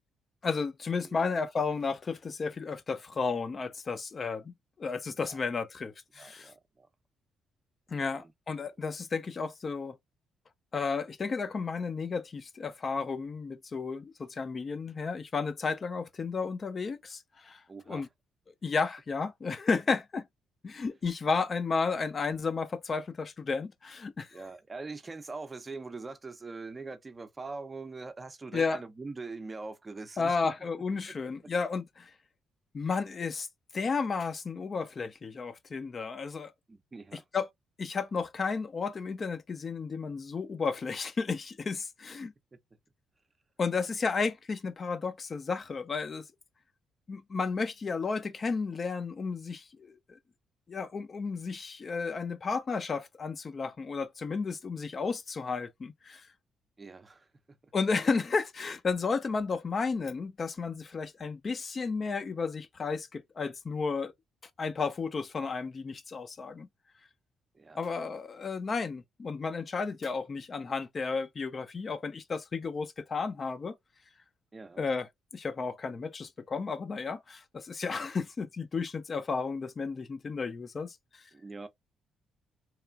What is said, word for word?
Also, zumindest meiner Erfahrung nach trifft es sehr viel öfter Frauen, als das, äh als es das Ja, Männer trifft. ja, ja, ja. Ja, Mhm. und, äh, das ist, denke ich, auch so äh, ich denke, da kommt meine negativste Erfahrung mit so sozialen Medien her. Ich war 'ne Zeit lang auf Tinder unterwegs Oha. und ja, ja. Ich war einmal ein einsamer, verzweifelter Student. Ja, ja, ich kenne es auch, deswegen, wo du sagtest, äh, negative Erfahrungen, ha hast du direkt Ja. eine Wunde in mir aufgerissen. Ah, äh, unschön. Ja, und man ist dermaßen oberflächlich auf Tinder. Also, Ja. ich glaube, ich habe noch keinen Ort im Internet gesehen, in dem man so oberflächlich ist. Und das ist ja eigentlich 'ne paradoxe Sache, weil es m man möchte ja Leute kennenlernen, um sich äh, ja, um um sich, äh, eine Partnerschaft anzulachen oder zumindest um sich auszuhalten. Ja. Und dann dann sollte man doch meinen, dass man si vielleicht ein bisschen mehr über sich preisgibt als nur ein paar Fotos von einem, die nichts aussagen. Ja. Aber, äh, nein. Und man entscheidet ja auch nicht anhand der Biografie, auch wenn ich das rigoros getan habe. Ja. Äh, ich habe auch keine Matches bekommen, aber na ja, das ist ja die Durchschnittserfahrung des männlichen Tinder-Users. Ja.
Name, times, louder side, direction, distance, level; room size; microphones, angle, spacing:
voice 1, 0.4-6.5 7.9-10.0 10.7-18.1 18.6-20.3 20.6-24.4 28.5-28.8 30.2-32.1 32.7-33.5 33.7-36.5 37.1-37.5 37.8-42.3 43.6-46.3 47.1-50.2 50.7-56.3 57.7-64.1 64.6-66.7 67.8-73.8 74.8-75.1 75.3-81.2, left 4 dB, 40° left, 0.3 m, -33 dB
voice 2, 1.0-1.4 5.3-5.4 6.2-6.9 8.1-8.3 17.7-18.0 24.3-30.4 36.7-37.2 56.8-57.3 57.6-57.7 67.5-67.8 74.5-74.9 81.3-81.7, right 3 dB, 25° right, 0.4 m, -43 dB
2.9 x 2.3 x 2.3 m
cardioid pair, 90°, 0 cm